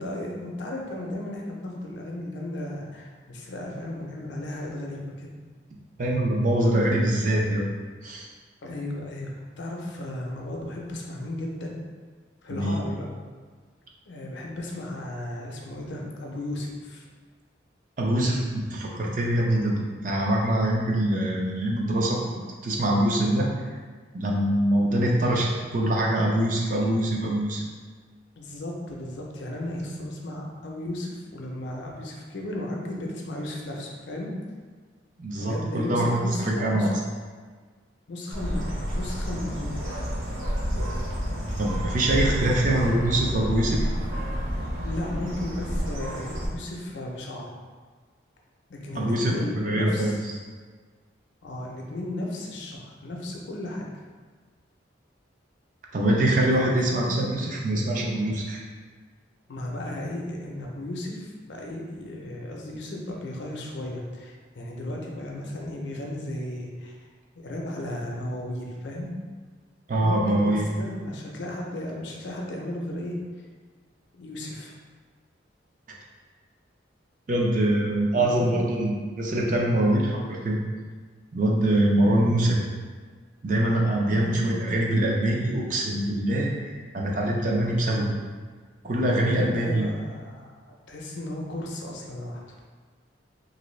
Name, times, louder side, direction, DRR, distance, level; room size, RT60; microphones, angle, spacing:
voice 1, 0.0-5.3 8.6-11.7 12.4-13.1 14.1-17.0 28.4-34.3 35.4-36.9 38.1-39.9 44.8-47.5 48.7-50.2 51.4-53.9 56.5-57.1 59.5-66.9 67.3-69.1 70.0-73.1 74.1-74.7 78.1-78.6 81.9-82.2 84.0-84.7 89.2-90.6 90.9-92.4, left 1 dB, 65° left, -1 dB, 0.5 m, -35 dB
voice 2, 6.0-7.7 8.0-8.3 12.5-12.8 18.0-22.2 22.6-23.5 24.1-27.6 35.2-36.9 41.6-43.9 48.9-50.3 55.9-58.6 69.9-70.7 77.3-80.6 81.3-82.6 83.4-88.1 88.8-89.9, right 1 dB, 40° right, -1 dB, 0.4 m, -24 dB
Bird, 38.3-46.5, equal, 85° right, 0.8 m, -30 dB
3.0 x 2.6 x 3.1 m, 1.5 s
head